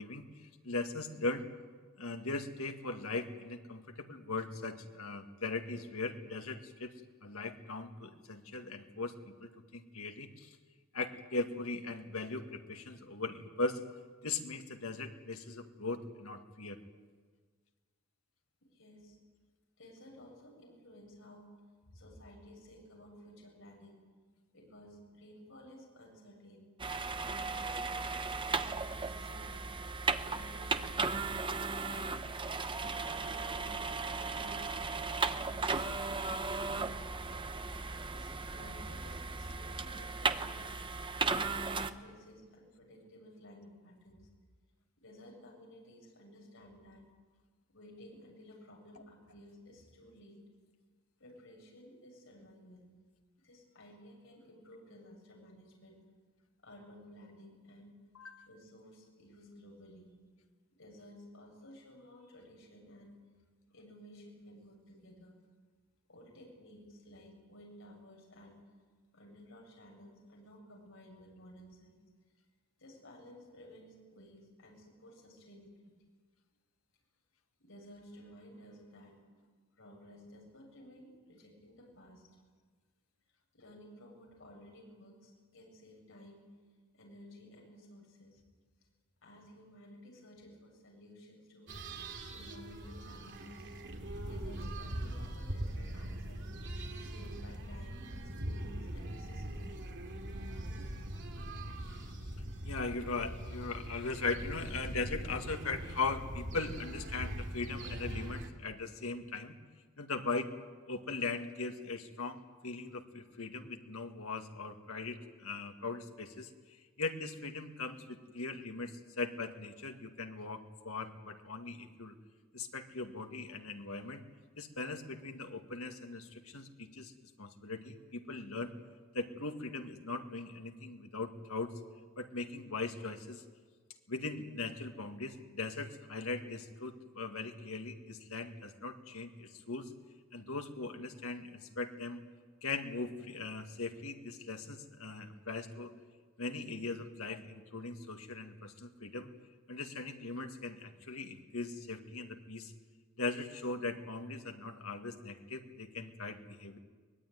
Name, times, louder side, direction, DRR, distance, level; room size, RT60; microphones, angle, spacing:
voice 1, 0.0-1.4 2.0-6.9 7.2-10.6 10.9-13.8 14.2-16.8 58.2-58.5 101.8-102.1 102.6-109.6 110.0-110.5 110.9-122.2 122.5-124.2 124.6-127.1 127.4-128.7 129.1-131.7 132.2-133.4 134.1-139.9 140.3-142.2 142.6-145.9 146.4-149.3 149.7-152.7 153.2-156.8, left 3 dB, 85° left, 5 dB, 2.0 m, -39 dB
voice 2, 18.6-19.2 19.8-21.5 21.9-24.0 24.5-26.7 27.2-29.6 30.2-32.3 32.8-34.9 35.5-37.5 38.1-40.7 41.3-44.3 45.0-47.0 47.7-50.4 51.2-52.9 53.4-56.0 56.6-58.0 58.5-60.1 60.8-63.2 63.7-65.4 66.1-68.6 69.1-72.1 72.8-76.0 77.6-79.4 79.7-82.3 83.5-86.5 86.9-88.4 89.2-91.7 92.3-93.7 94.2-96.5 97.0-99.8, left 1 dB, 65° left, -1 dB, 7.9 m, -55 dB
sound 1, 26.8-41.9, right 4 dB, 25° right, 0.9 m, -36 dB
sound 2, 91.7-108.5, right 1 dB, 60° right, 2.6 m, -41 dB
23.5 x 20.5 x 9.5 m, 1.5 s
head